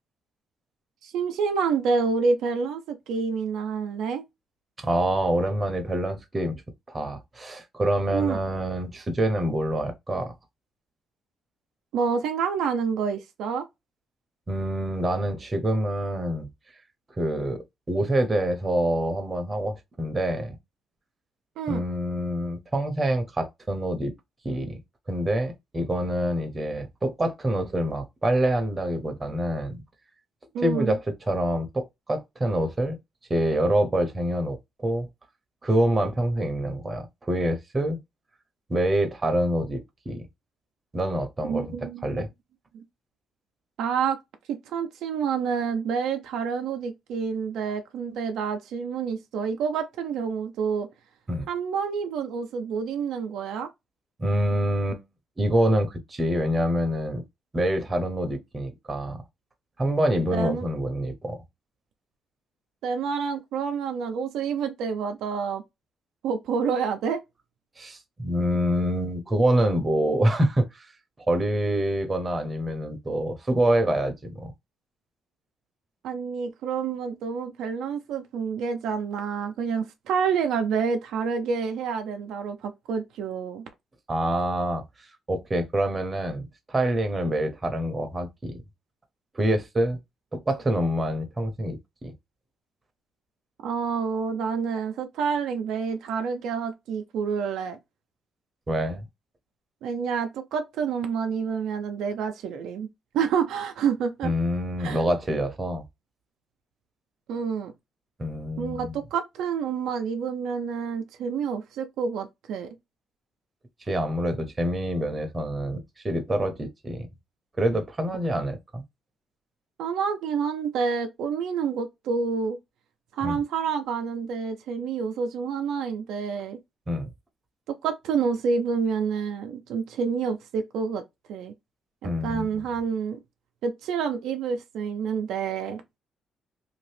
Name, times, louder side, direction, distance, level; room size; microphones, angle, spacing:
voice 1, 1.0-4.2 8.1-8.4 11.9-13.7 21.6-21.8 30.5-31.0 41.4-42.2 43.8-44.2 44.5-50.9 51.5-53.7 60.3-60.6 62.8-65.6 66.2-67.2 76.0-83.6 93.6-97.8 99.8-102.9 103.1-104.3 104.8-105.0 107.3-107.7 108.6-112.7 119.8-122.6 123.1-126.6 127.7-131.0 131.3-131.5 132.0-133.2 133.6-135.8, right 6 dB, 85° right, 0.5 m, -28 dB
voice 2, 4.8-6.6 6.9-10.3 14.5-16.5 17.2-17.6 17.9-20.6 21.7-24.1 24.4-24.8 25.1-29.8 30.6-33.0 33.3-35.1 35.6-38.0 38.7-39.8 40.1-40.2 40.9-41.7 42.0-42.3 51.3-51.5 54.2-55.0 55.4-57.2 57.5-59.2 59.8-61.4 67.8-70.9 71.3-74.5 84.1-84.8 85.3-88.6 89.3-90.0 90.3-92.1 98.7-99.0 104.2-105.8 108.2-109.0 113.9-117.1 117.6-118.8 123.2-123.4 126.9-127.1 132.0-132.6, right 1 dB, 25° right, 0.8 m, -26 dB
2.8 x 2.5 x 3.2 m
cardioid pair, 90°, 0 cm